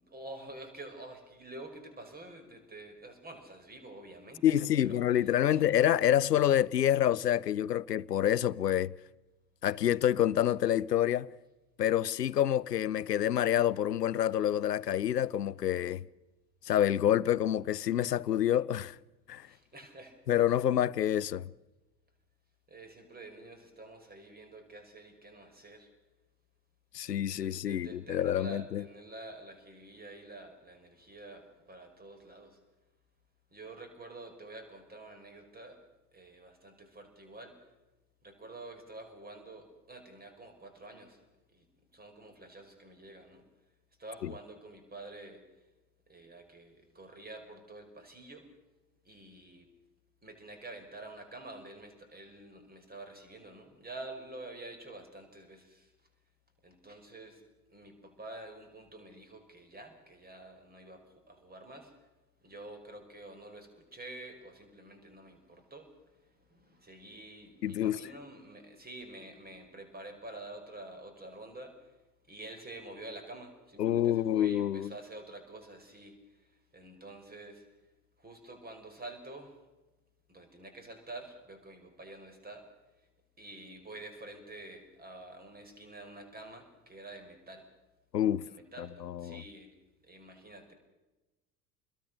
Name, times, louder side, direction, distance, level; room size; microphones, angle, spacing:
voice 1, 0.0-5.8 19.4-20.1 22.7-25.9 27.3-32.6 33.5-35.8 36.1-37.6 38.2-41.2 41.5-41.7 41.9-43.4 44.0-45.4 46.1-48.5 49.0-49.7 50.2-55.9 56.6-57.4 57.7-61.9 62.4-72.0 72.2-77.6 78.2-79.6 80.3-82.7 83.4-87.7 88.4-89.7 90.0-90.7, right 2 dB, 20° right, 5.6 m, -48 dB
voice 2, 4.4-8.9 9.6-11.3 11.8-16.0 16.7-19.0 19.3-19.5 20.3-21.5 26.9-28.8 44.2-44.3 67.6-68.0 73.8-74.9 88.1-88.4 88.8-89.4, left 11 dB, 80° left, 0.7 m, -27 dB
29.0 x 21.5 x 6.5 m
figure-of-eight pair, 70°, 47 cm